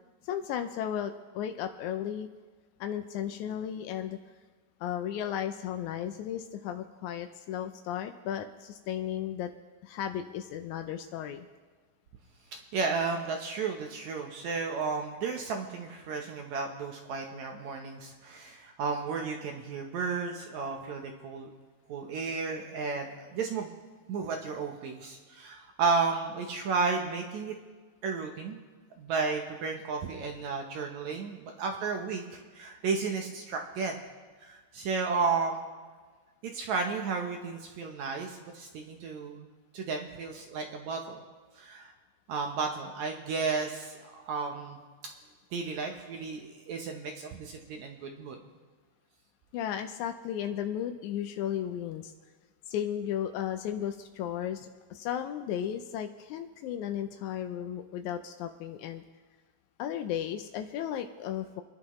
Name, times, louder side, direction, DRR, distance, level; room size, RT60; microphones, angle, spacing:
voice 1, 0.2-2.3 2.8-4.2 4.8-9.5 9.8-11.5 49.5-52.1 52.7-59.0 59.8-61.6, left 10 dB, 85° left, 6 dB, 1.7 m, -34 dB
voice 2, 12.5-21.5 21.9-23.7 24.1-27.6 28.0-28.6 29.0-34.0 34.4-35.6 36.4-39.5 39.7-41.2 41.6-41.9 42.3-44.8 45.5-48.4, right 4 dB, 70° right, 2 dB, 1.9 m, -33 dB
29.0 x 10.5 x 3.1 m, 1.4 s
omnidirectional pair, 4.1 m